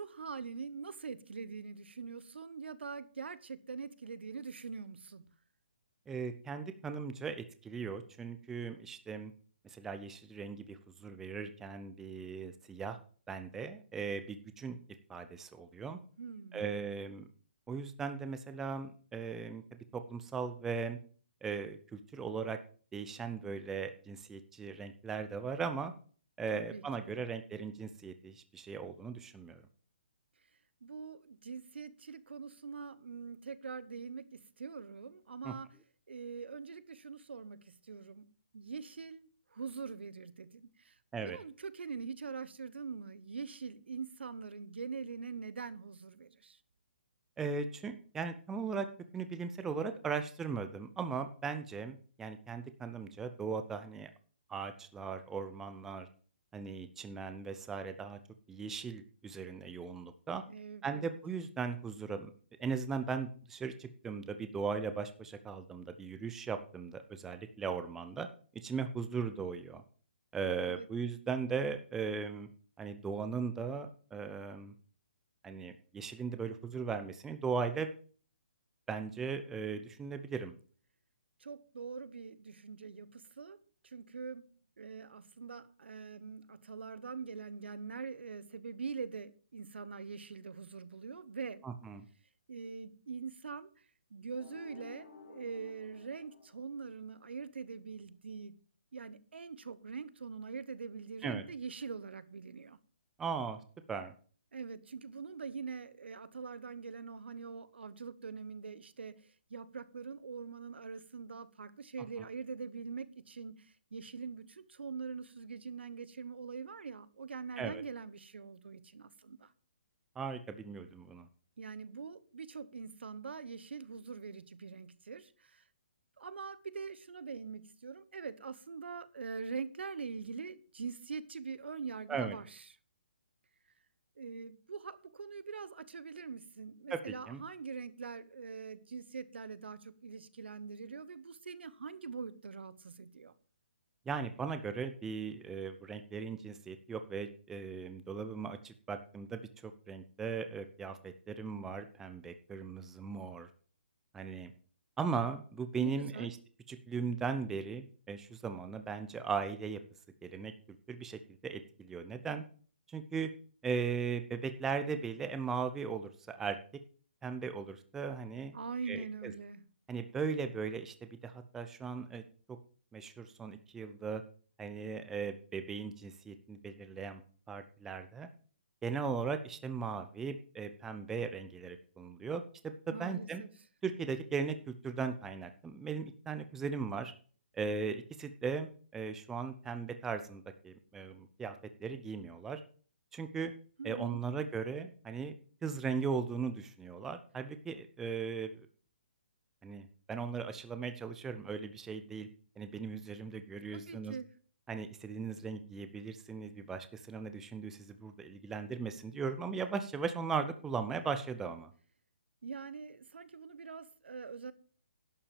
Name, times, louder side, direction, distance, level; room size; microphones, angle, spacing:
voice 1, 0.0-5.2 16.2-16.7 26.5-27.2 30.8-35.8 36.1-38.3 38.5-40.9 41.2-46.6 60.5-61.1 70.7-70.9 81.4-83.6 83.8-84.5 84.8-91.7 92.5-93.7 94.1-98.6 98.9-102.8 104.5-119.5 121.6-125.6 126.2-132.6 134.2-143.3 155.8-156.3 168.5-169.6 182.9-183.5 193.8-194.2 203.7-204.3 212.4-214.5, right 5 dB, 85° right, 1.0 m, -43 dB
voice 2, 6.1-9.3 9.7-13.0 13.3-14.8 15.1-16.0 16.5-17.3 17.7-19.6 19.9-21.0 21.4-22.6 22.9-25.9 26.4-29.6 35.4-35.5 41.1-41.4 47.4-48.9 49.1-54.1 54.5-56.1 56.5-58.2 58.5-60.4 60.8-62.3 62.6-68.3 68.5-69.8 70.3-72.5 72.8-74.7 75.4-77.9 78.9-80.5 91.6-92.0 101.2-101.4 103.2-103.6 103.9-104.1 117.6-117.8 120.2-121.3 132.1-132.4 136.9-137.4 144.1-153.5 154.1-154.5 155.0-156.4 156.7-159.8 160.2-160.5 160.9-162.4 162.9-163.3 163.6-166.6 167.2-168.6 168.9-169.3 169.9-172.2 172.9-174.2 174.6-177.2 177.5-178.3 178.8-183.4 183.8-187.1 187.5-191.5 191.8-192.6 193.1-193.5 193.8-195.4 195.6-198.6 199.6-202.3 202.6-204.1 204.7-211.7, right 5 dB, 5° right, 0.5 m, -38 dB
sound 1, 94.3-97.3, left 5 dB, 70° left, 4.3 m, -54 dB
11.5 x 5.9 x 7.0 m
hypercardioid pair, 170°, 6 cm